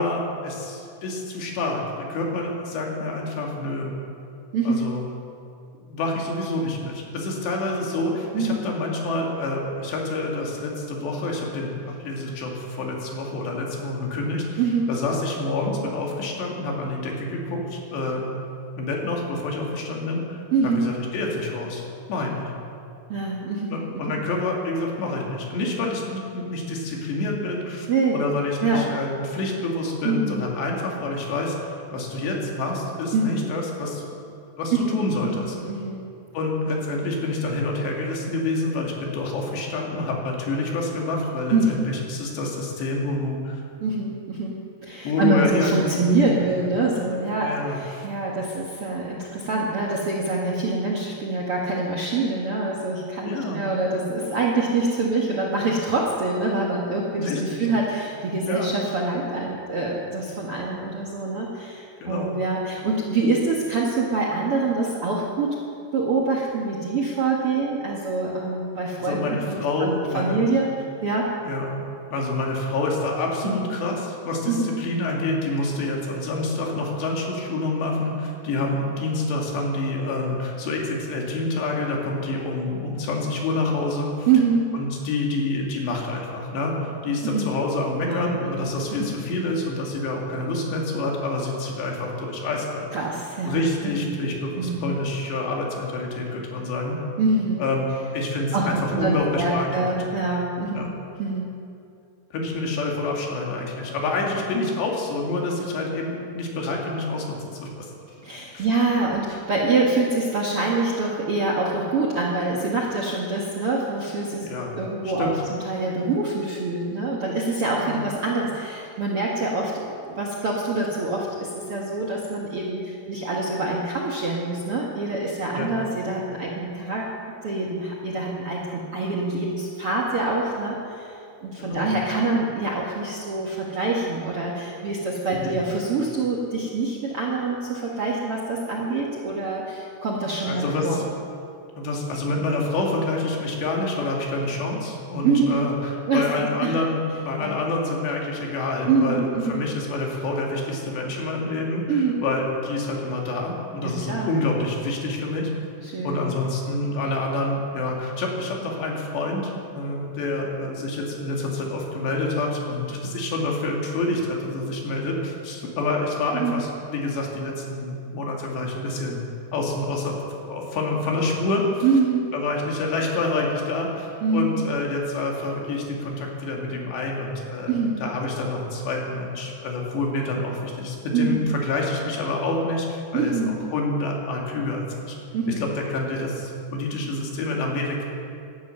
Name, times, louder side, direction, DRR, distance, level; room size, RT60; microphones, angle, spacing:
voice 1, 0.0-4.0 4.7-5.0 5.9-14.6 14.9-18.2 18.8-21.8 22.1-22.5 23.7-27.9 28.1-31.6 31.9-34.0 34.6-35.6 36.3-43.6 45.0-46.5 47.4-48.1 53.3-53.6 57.2-57.7 58.5-58.7 62.0-62.3 69.0-70.4 71.4-71.8 72.1-84.3 84.7-92.9 93.4-97.0 97.6-100.0 100.7-100.9 102.3-107.9 108.5-108.6 114.4-114.8 115.0-115.3 117.8-118.0 125.5-125.7 131.6-131.9 135.3-135.6 140.5-141.0 141.8-155.5 156.0-169.2 169.5-171.8 172.3-185.2 185.5-188.0, left 2 dB, 90° left, -1 dB, 4.5 m, -27 dB
voice 2, 4.5-4.9 8.3-8.6 14.6-14.9 20.5-20.9 23.1-24.2 27.9-28.2 28.6-28.9 30.0-30.4 33.1-33.4 34.7-36.1 41.5-41.9 43.8-65.5 65.9-70.7 71.0-71.2 73.4-73.7 74.4-74.8 84.3-84.7 87.2-87.5 88.0-89.2 92.9-94.2 94.6-94.9 97.2-97.6 98.5-100.9 101.2-101.5 108.2-114.5 114.8-127.2 127.4-141.0 145.2-145.6 146.1-146.7 147.4-147.5 148.9-149.6 151.9-152.3 153.8-154.3 155.8-156.2 166.3-166.5 171.8-172.3 174.2-174.7 177.7-178.0 181.1-181.5 183.1-183.6 185.3-185.6, right 3 dB, 60° right, -2 dB, 1.4 m, -25 dB
17.5 x 12.5 x 6.5 m, 2.6 s
omnidirectional pair, 4.8 m